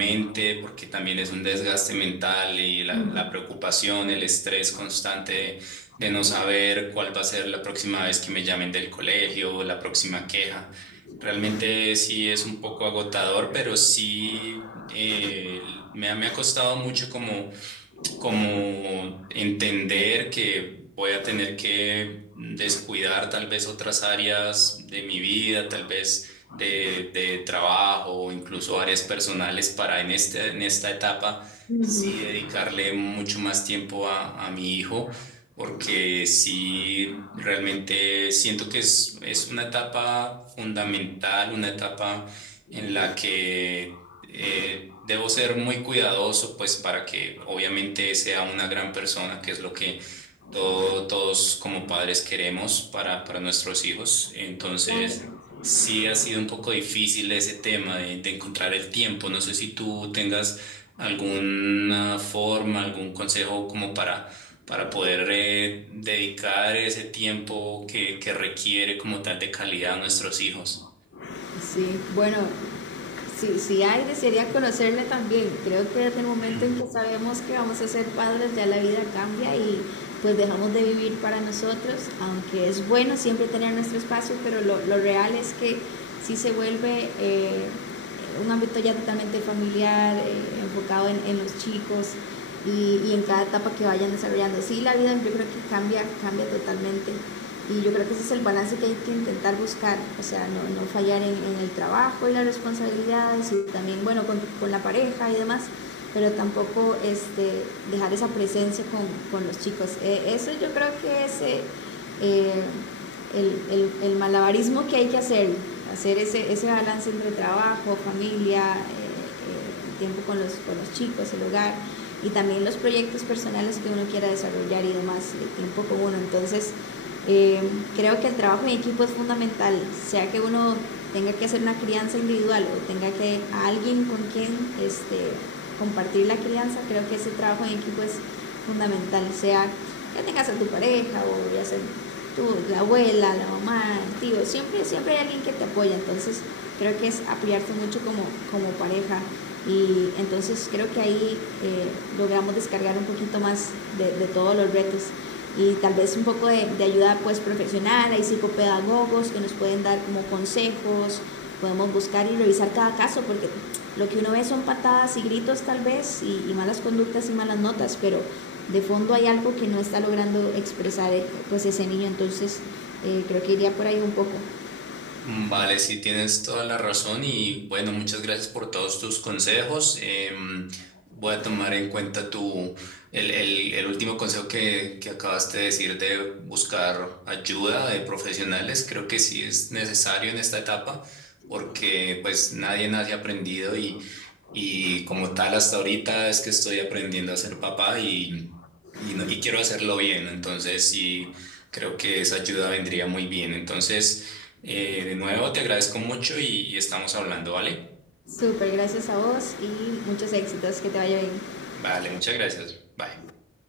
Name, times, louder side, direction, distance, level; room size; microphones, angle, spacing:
voice 1, 0.0-14.6 14.9-17.8 18.2-40.3 40.6-43.9 44.3-55.2 55.6-70.8 76.4-76.6 175.2-180.9 181.2-198.4 198.9-207.8 211.8-213.2, right 4 dB, 50° right, 1.5 m, -26 dB
voice 2, 2.9-3.3 4.7-4.9 5.3-5.5 6.0-6.4 11.1-11.6 12.4-12.5 12.7-12.8 14.2-16.0 16.2-16.4 18.0-18.6 19.6-19.7 21.2-21.4 22.6-22.8 25.7-25.9 26.5-27.0 28.5-28.7 31.7-32.9 35.1-35.2 35.6-36.0 36.7-36.9 37.2-37.4 37.7-37.8 39.4-39.5 40.8-41.0 42.7-43.2 44.4-44.8 45.3-45.5 50.4-50.9 51.8-52.0 53.2-53.3 54.9-56.4 61.1-61.4 64.7-65.1 71.1-175.8 181.2-181.6 183.3-183.5 187.6-187.7 191.4-191.9 193.9-194.0 194.5-195.3 198.8-199.3 201.8-202.1 204.6-205.1 206.9-207.0 208.3-212.2 213.2-213.3, left 4 dB, 70° left, 0.5 m, -25 dB
9.6 x 4.0 x 5.4 m
head